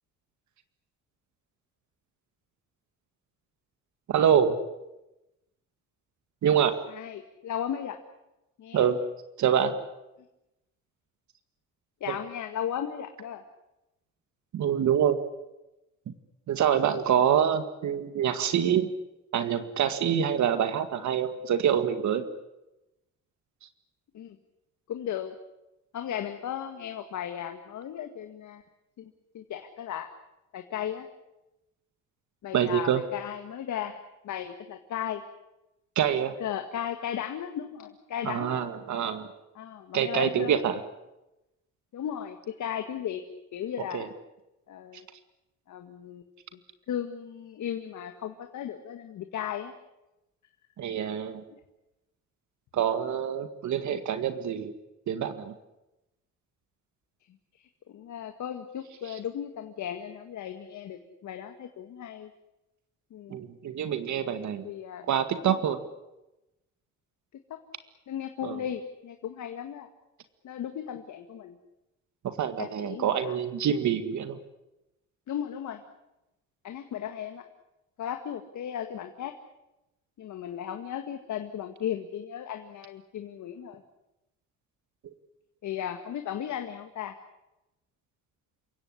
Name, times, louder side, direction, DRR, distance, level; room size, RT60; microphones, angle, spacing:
voice 1, 4.1-4.6 6.4-6.7 8.7-9.0 9.4-9.8 12.1-12.2 14.5-15.2 16.5-18.9 19.3-22.3 23.6-23.7 32.5-33.0 36.0-36.4 38.2-39.3 39.9-40.8 43.9-44.1 44.9-45.0 50.8-51.4 52.7-54.7 55.1-55.5 59.1-59.2 63.3-64.7 65.1-65.8 68.4-68.6 72.2-74.4, right 9 dB, 70° right, 10 dB, 2.0 m, -26 dB
voice 2, 6.9-8.0 8.6-8.9 12.0-13.4 24.1-24.4 24.9-25.4 25.9-28.6 29.0-30.1 30.5-31.1 32.4-35.2 36.4-38.6 39.6-40.5 41.9-43.2 43.5-44.1 44.7-45.1 45.7-46.2 46.5-46.6 46.9-49.7 51.5-51.6 57.2-62.3 63.1-63.4 64.6-65.1 65.4-65.6 67.5-67.6 68.1-69.9 70.4-71.6 72.6-73.4 75.3-75.8 76.6-77.4 78.0-79.4 80.2-83.8 85.6-87.2, left 9 dB, 70° left, 7 dB, 1.9 m, -36 dB
28.0 x 16.5 x 9.8 m, 0.95 s
cardioid pair, 90°, 30 cm